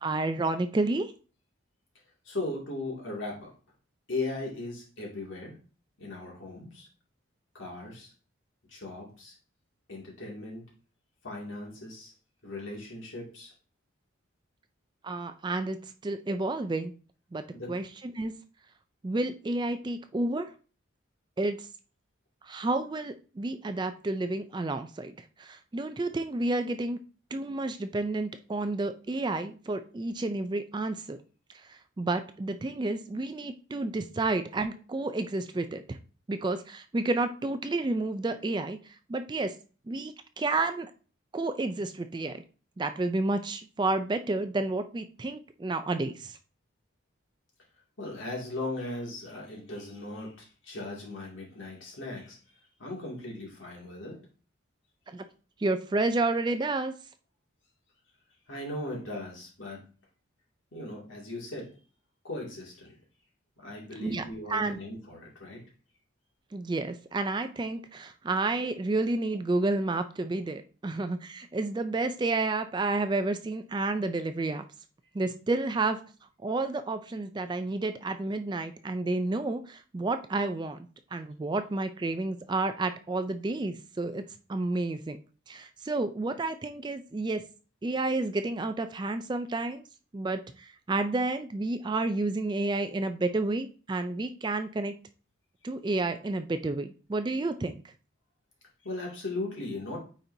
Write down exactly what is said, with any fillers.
Ironically, So, to uh, wrap up, A I is everywhere in our homes, cars, jobs, entertainment, finances, relationships. uh, and it's still evolving. But the The question is, will A I take over? It's how will we adapt to living alongside? Don't you think we are getting too much dependent on the A I for each and every answer? But the thing is, we need to decide and coexist with it because we cannot totally remove the A I. But yes, we can coexist with A I. That will be much far better than what we think nowadays. Well, as long as uh, it does not judge my midnight snacks, I'm completely fine with it. Your fridge already does. I know it does, but you know, as you said, coexistent. I believe Yeah. we want a And name for it, right? yes, and I think I really need Google Map to be there. It's the best A I app I have ever seen, and the delivery apps. They still have all the options that I needed at midnight, and they know what I want and what my cravings are at all the days. So it's amazing. So, what I think is yes, A I is getting out of hand sometimes, but at the end, we are using A I in a better way, and we can connect to A I in a better way. What do you think? Well, absolutely. Not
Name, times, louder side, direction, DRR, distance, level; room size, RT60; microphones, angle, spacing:
voice 1, 0.0-1.1 15.0-16.9 17.3-18.4 19.0-20.5 21.4-21.6 22.4-25.1 25.4-27.0 27.3-31.2 31.7-36.0 36.3-38.8 39.1-39.5 39.9-40.9 41.3-42.4 42.8-46.4 55.1-55.2 55.6-56.9 64.0-64.8 66.5-74.6 75.1-76.0 76.4-84.2 84.5-85.2 85.5-87.4 87.8-89.8 90.1-94.9 95.6-97.7, right 2 dB, 20° right, 9 dB, 0.3 m, -30 dB
voice 2, 2.2-3.5 4.1-5.5 6.0-6.9 7.5-8.1 8.7-9.3 9.9-10.6 11.2-12.1 12.4-13.5 17.5-17.7 48.0-52.4 52.8-54.2 58.5-59.8 60.7-61.7 62.2-63.0 63.6-65.6 98.8-100.0, left 2 dB, 65° left, -2 dB, 2.3 m, -38 dB
8.9 x 4.4 x 2.7 m, 0.38 s
head